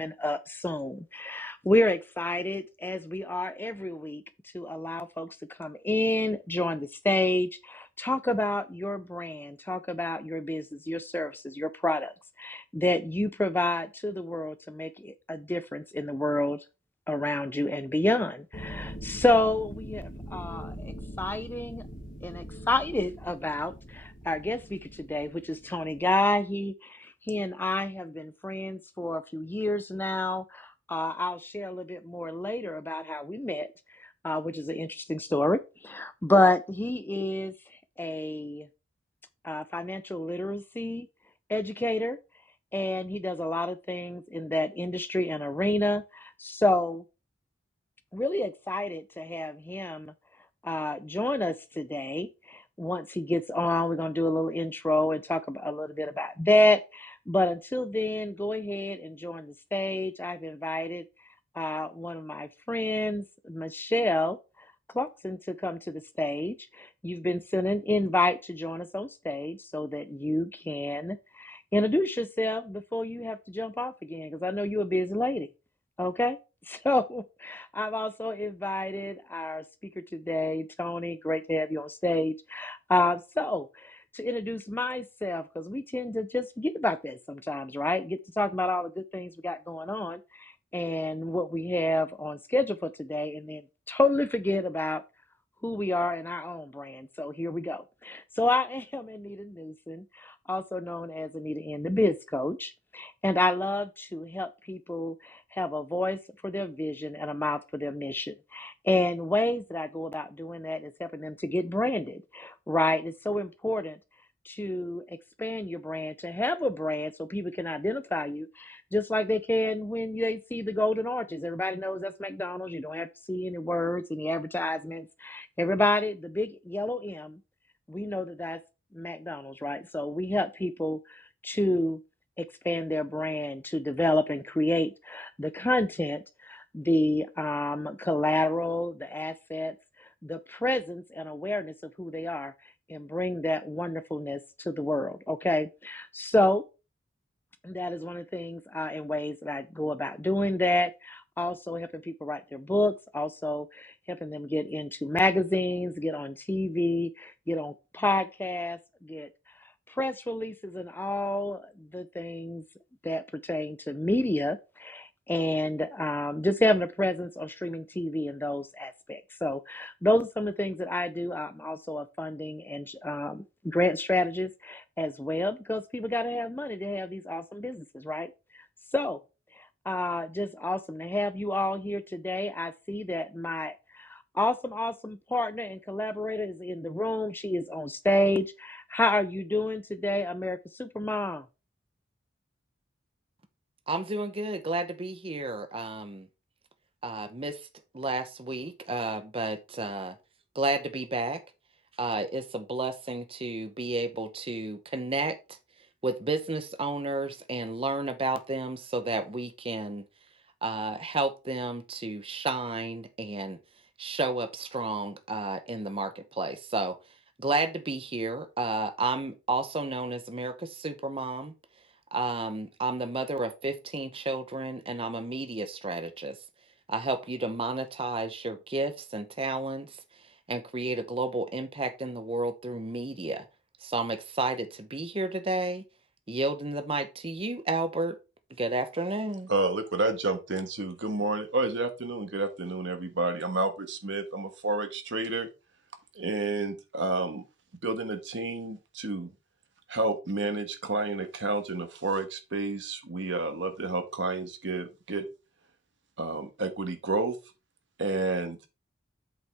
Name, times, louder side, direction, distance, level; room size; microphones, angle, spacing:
voice 1, 0.0-4.2 4.5-16.6 17.1-21.8 22.2-33.7 33.9-37.5 38.0-38.7 39.4-41.1 41.5-42.2 42.7-47.0 48.1-50.1 50.6-61.0 61.5-64.4 64.9-75.5 76.0-76.4 76.7-79.6 80.1-93.6 93.9-95.0 95.6-114.0 114.5-127.4 127.9-128.6 128.9-132.0 132.4-142.5 142.9-146.6 147.6-159.3 159.9-162.6 163.0-178.6 178.9-179.2 179.6-191.4, left 1 dB, 10° left, 0.4 m, -29 dB
sound 1, 18.5-26.3, equal, 45° left, 2.0 m, -42 dB
voice 2, 193.9-196.3 197.0-197.6 197.9-200.1 200.5-201.4 202.0-205.4 206.0-210.0 210.6-213.6 214.0-217.0 217.4-221.5 222.1-226.4 226.9-229.9 230.5-233.4 233.8-235.8 236.3-238.1 238.6-239.5, right 2 dB, 30° right, 0.8 m, -31 dB
voice 3, 239.5-245.5 246.1-247.4 247.8-249.3 249.9-255.2 256.2-257.4 258.0-258.6, right 2 dB, 75° right, 1.4 m, -30 dB
8.0 x 6.3 x 3.5 m
head